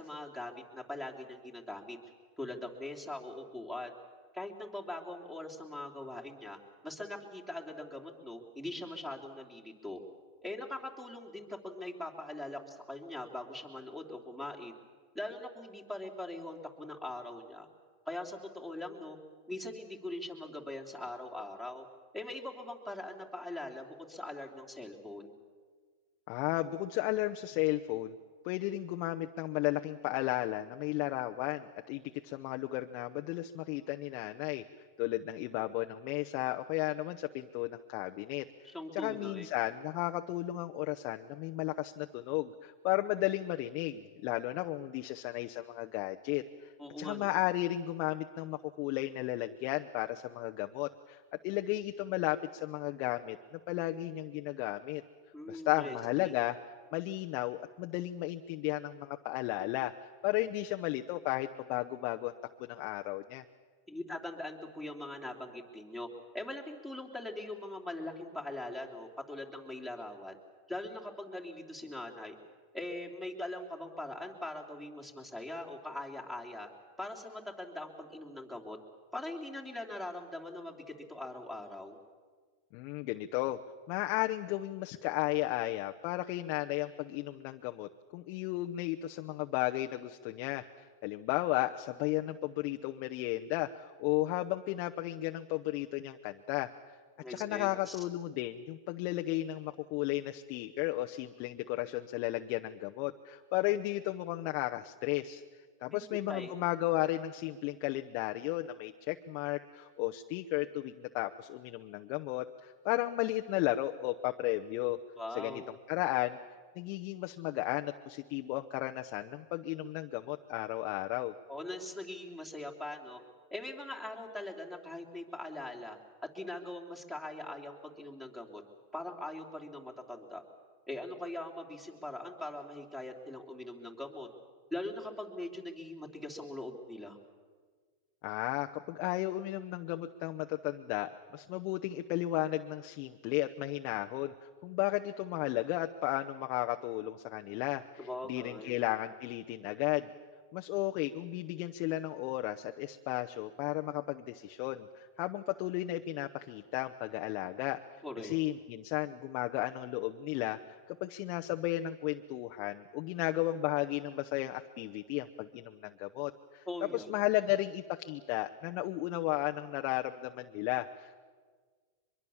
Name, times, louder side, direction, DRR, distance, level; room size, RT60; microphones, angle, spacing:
voice 1, 0.0-2.0 2.4-3.9 4.3-6.6 6.8-10.0 10.4-14.7 15.1-17.7 18.0-19.2 19.5-21.8 22.1-25.3 38.6-39.5 46.8-47.4 55.3-56.3 63.9-66.1 66.3-70.4 70.7-72.3 72.7-76.7 77.0-78.8 79.1-82.0 97.2-98.0 105.9-106.5 115.2-115.7 121.5-123.2 123.5-126.0 126.3-128.6 128.9-130.4 130.9-134.3 134.7-137.2 148.0-148.8 158.0-158.3 166.7-167.1, left 1 dB, 5° right, 2 dB, 3.3 m, -42 dB
voice 2, 26.3-28.1 28.4-34.6 35.0-38.4 38.9-46.7 47.0-53.4 53.7-55.0 55.5-56.6 56.9-62.3 62.6-63.4 82.7-83.6 83.9-96.7 97.3-105.4 105.8-115.0 115.3-115.6 115.9-116.4 116.8-121.3 138.2-147.8 148.3-150.1 150.5-160.6 160.9-166.6 166.9-171.2, left 17 dB, 50° left, 5 dB, 0.8 m, -34 dB
23.5 x 22.5 x 7.2 m, 1.5 s
supercardioid pair, 135°, 0 cm